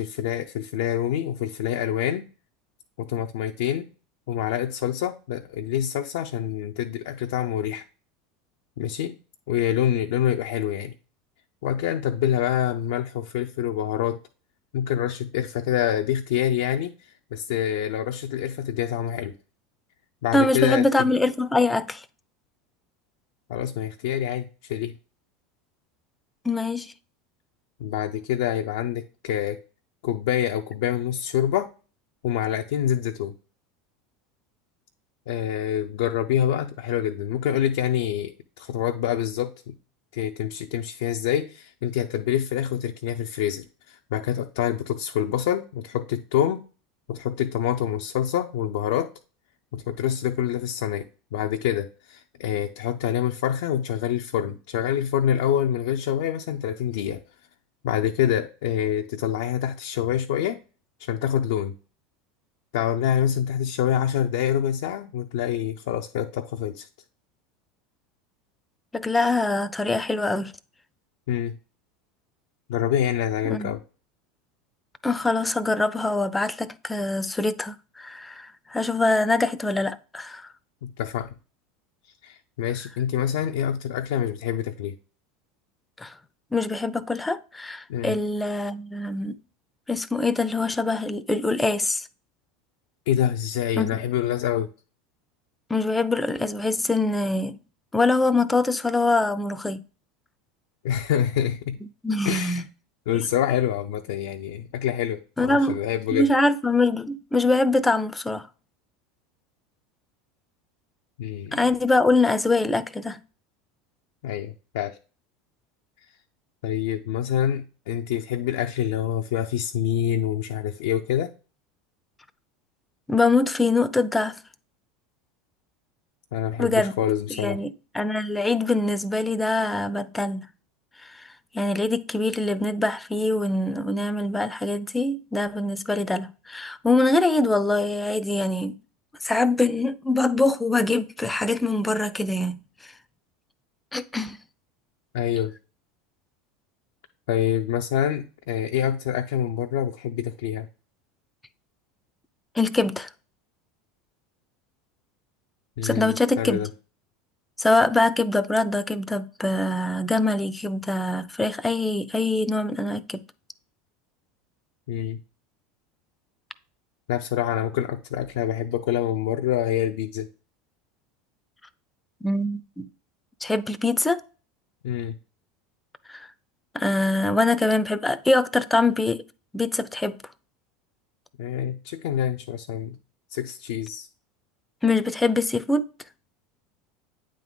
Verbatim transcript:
فلفلاية فلفلاية رومي وفلفلاية ألوان وطماطميتين ومعلقة صلصة. ليه الصلصة؟ عشان تدي الأكل طعم وريحة، ماشي، ولون لونه يبقى حلو يعني. وبعد كده نتبلها بقى ملح وفلفل وبهارات، ممكن رشة قرفة كده، دي اختياري يعني، بس لو رشة القرفة تديها طعم حلو. بعد انا مش كده بحب طعم تحط، القرفة في اي اكل. خلاص ما هي اختياري عادي، مش دي. ماشي. بعد كده هيبقى عندك آه، كوباية أو كوباية ونص شوربة ومعلقتين زيت زيتون. آه، جربيها بقى تبقى حلوة جدا. ممكن أقولك يعني خطوات بقى بالظبط ت- تمشي تمشي فيها ازاي. انت هتتبلي الفراخ وتركنيها في الفريزر، بعد كده تقطعي البطاطس والبصل وتحطي التوم وتحطي الطماطم والصلصة والبهارات وتحطي رص ده كل ده في الصينية. بعد كده آه، تحطي عليهم الفرخة وتشغلي الفرن. تشغلي الفرن الأول من غير شواية مثلا تلاتين دقيقة. بعد كده آه، تطلعيها تحت الشواية شوية عشان تاخد لون. تقعد لها مثلا تحت الشواية عشر دقايق ربع ساعة وتلاقي خلاص كده الطبخة خلصت. شكلها طريقة حلوة قوي. مم. جربيها يعني هتعجبك مم. أوي. خلاص هجربها وابعتلك آه، صورتها، هشوفها نجحت ولا لا. اتفقنا. ماشي، انتي مثلا ايه أكتر أكلة مش بتحبي تاكليها؟ مش بحب اكلها. مم. ال آم، اسمه ايه ده اللي هو شبه ال- القلقاس. ايه ده ازاي؟ أنا بحب اللازق أوي. مش بحب القلقاس، بحس ان ولا هو مطاطس ولا هو ملوخية. بس هو حلو عامة يعني، أكلة حلوة معرفش أنا انا بحبه مش جدا. عارفة، مش مش بحب طعمه بصراحة. مم. عادي بقى، قلنا اذواق الاكل ده. أيوة فعلا. طيب مثلا انتي بتحبي الأكل اللي هو فيه فيه سمين ومش عارف ايه وكده؟ بموت في نقطة ضعف. أنا مبحبوش بجد خالص بصراحة. يعني انا العيد بالنسبة لي ده بتدلع. يعني العيد الكبير اللي بنذبح فيه ون... ونعمل بقى الحاجات دي، ده بالنسبة لي دلع. ومن غير عيد والله عادي يعني. ساعات بن- بطبخ وبجيب حاجات من بره كده يعني. أيوة. طيب مثلا آه، ايه اكتر اكلة من بره بتحبي تاكليها؟ الكبدة. امم سندوتشات حلو ده. الكبدة، سواء بقى كبدة برده، كبدة بجملي، كبدة فراخ، أي أي نوع من أنواع الكبدة. امم لا بصراحة انا ممكن اكتر اكلة بحب اكلها من بره هي البيتزا. مم. تحب البيتزا؟ امم آه وأنا كمان بحب. إيه أكتر طعم بي... بيتزا بتحبه؟ تشيكن رانش مثلا، سكس تشيز. مش بتحب السي فود؟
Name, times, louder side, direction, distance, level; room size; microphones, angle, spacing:
voice 1, 0.0-2.3 3.0-3.9 4.3-7.8 8.8-9.2 9.5-10.9 11.6-14.2 14.7-19.3 20.2-20.9 23.5-24.9 27.8-29.6 30.0-31.7 32.2-33.3 35.3-39.7 40.1-46.6 47.1-49.1 49.7-51.1 51.3-57.2 57.8-60.6 61.0-61.7 62.7-66.9 71.3-71.6 72.7-73.8 80.8-81.3 82.2-84.9 87.9-88.2 93.1-94.7 100.8-101.8 102.2-102.6 103.1-106.3 111.2-111.6 114.2-115.0 116.6-121.3 126.3-127.6 145.1-145.5 147.3-150.7 155.8-156.7 164.9-165.2 167.1-170.3 174.8-175.2 181.4-183.0 183.3-184.1, left 10 dB, 75° left, 0.5 m, -26 dB
voice 2, 20.3-22.0 26.4-26.9 68.9-70.5 73.4-73.7 75.0-80.5 86.0-86.1 86.5-89.4 89.9-92.1 93.8-93.9 95.7-97.6 97.9-99.8 102.0-102.6 105.4-105.8 106.1-108.5 111.5-113.2 123.1-124.4 126.6-127.0 127.3-130.4 131.1-131.2 131.5-138.8 139.2-142.6 143.9-144.4 152.6-153.1 155.8-156.6 157.6-163.2 172.2-172.9 173.4-174.2 176.1-176.3 176.7-179.2 179.5-180.2 184.8-185.9, left 2 dB, 10° left, 0.5 m, -23 dB
8.8 x 3.7 x 3.7 m
hypercardioid pair, 90°, 0 cm